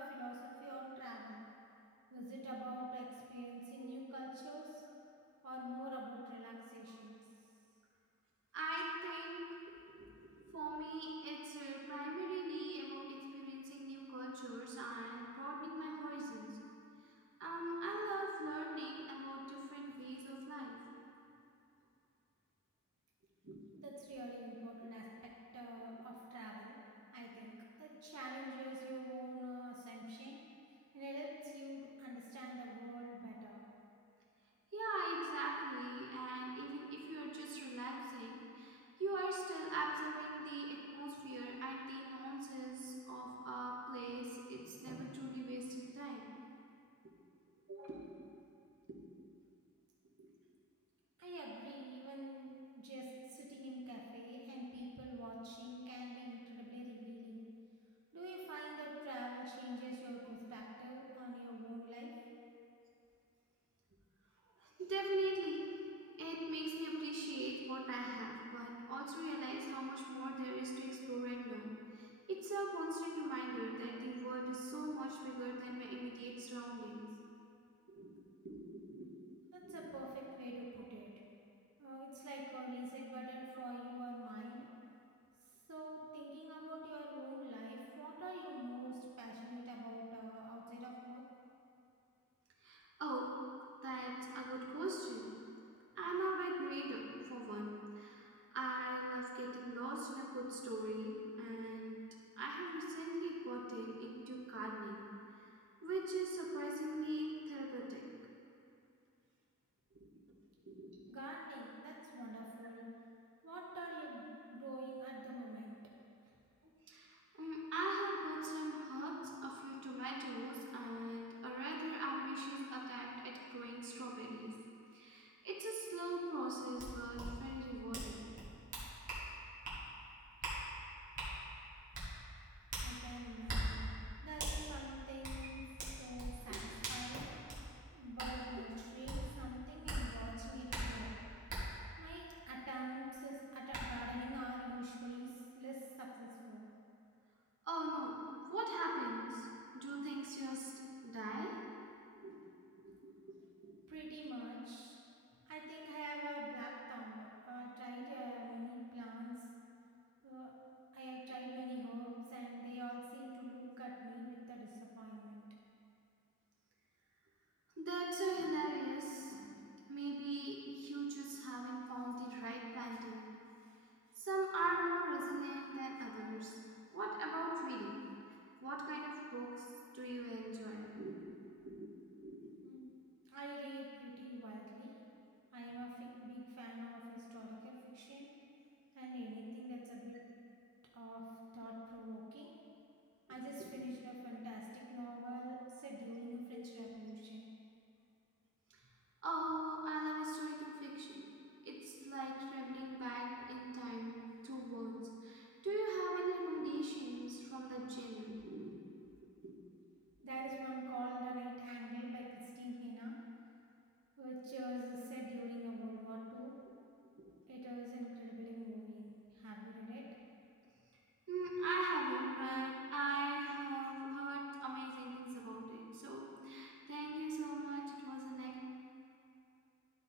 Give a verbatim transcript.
philosophy or travel? Was it about experiencing new cultures or more about relaxations? I think for me it's uh, primarily about experiencing new cultures and broadening my horizons. Um, I love learning about different ways of life. That's really important aspect uh, of travel. I think it challenges your own uh, assumption and it helps you understand the world better. Yeah, exactly. And even if you are just relaxing, you are still observing the atmosphere and the nuances of a place. It's never truly wasted time. I agree. Even just sitting in cafe and people watching can be incredibly revealing. Do you find that travel changes your perspective on your own life? Definitely, it makes me appreciate what I have, but also realize how much more there is to explore and learn. It's a constant reminder that the world is so much bigger than my immediate surroundings. That's a perfect way to put it. Uh, it's like a reset button for your mind. So, thinking about your own life, what are you most passionate about uh, outside of work? Oh, that's a good question. I'm a big reader, for one. I love getting lost in a good story, and I have recently gotten into gardening, which is surprisingly therapeutic. Gardening, that's wonderful. What are you growing at the moment? Mm, I have got some herbs, a few tomatoes, and a rather ambitious attempt at growing strawberries. It's a slow process but very rewarding. I can imagine. That's something so satisfying, but nurturing something and watching it grow. My attempts at gardening are usually less successful. Oh no, what happens? Do things just die? Pretty much. I think I have a black thumb. Uh, tried uh, many plants. Uh, I have tried many herbs, and they all seem to look at me with a disappointment. That's so hilarious. Maybe you just haven't found the right planting. Some are more resilient than others. What about reading? What kind of books do you enjoy? Mm, I read pretty widely. I am a fi- big fan of historical fiction and anything that's a bit of thought provoking. I just finished a fantastic novel set during the French Revolution. Oh, I love historical fiction. It's like traveling back in time through words. Do you have any recommendations from that genre? There is one called The Right Angle by Christine Hanna, which was set during a World War two. It was incredibly moving. Have you read it? Hmm, I haven't, but I have heard amazing things about it. So, thank you so much. It was a nice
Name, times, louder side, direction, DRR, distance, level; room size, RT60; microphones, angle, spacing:
voice 1, 0.0-1.4 2.1-4.8 5.4-7.2 23.7-26.8 27.1-30.4 30.9-33.6 51.2-57.4 58.1-62.1 79.5-81.1 81.8-84.7 85.7-91.2 111.1-112.9 113.4-115.7 130.4-130.6 132.8-134.0 134.2-135.6 136.0-137.3 137.9-141.2 142.0-146.7 153.9-155.0 155.5-159.3 160.2-160.5 160.9-165.5 182.6-182.8 183.3-184.9 185.5-188.3 188.9-190.2 190.9-192.5 193.3-197.5 210.2-213.1 214.2-216.6 217.5-220.0 228.3-228.6, right 1 dB, 90° right, -3 dB, 0.9 m, -47 dB
voice 2, 8.5-9.4 9.7-16.5 17.4-20.8 23.4-23.6 34.7-46.3 47.7-48.3 48.9-49.0 61.8-61.9 62.2-62.4 64.6-65.6 66.2-77.1 77.9-78.1 78.4-79.1 79.6-79.9 92.6-93.2 93.8-95.3 96.0-97.0 97.3-97.7 98.0-102.0 102.4-105.1 105.8-108.0 109.9-110.1 110.7-111.0 116.9-119.1 119.4-124.5 124.9-128.2 136.5-136.6 147.7-148.1 148.5-149.5 149.7-150.7 151.0-151.6 152.1-152.4 152.8-153.8 158.1-158.3 167.8-169.5 169.9-173.2 174.2-176.6 176.9-178.0 178.6-179.7 179.9-181.3 181.6-181.9 182.2-182.5 196.5-196.6 199.2-201.3 201.6-204.9 205.2-208.7 209.2-209.5 217.2-217.3 221.3-228.6, right 2 dB, 60° right, -3 dB, 1.2 m, -42 dB
pencil hits, 126.8-126.9 127.1-127.3 127.9-128.1 128.3-129.2 129.6-129.8 130.4-130.6 131.2-131.3 131.9-132.1 132.7-132.8 133.5-133.6 134.4-134.5 135.2-135.4 135.8-137.6 138.2-138.3 139.0-139.2 139.8-140.0 140.7-140.8 141.5-141.6 143.1-143.2 143.7-143.8, right 2 dB, 35° right, 1.7 m, -41 dB
11.5 x 4.1 x 4.0 m, 2.6 s
head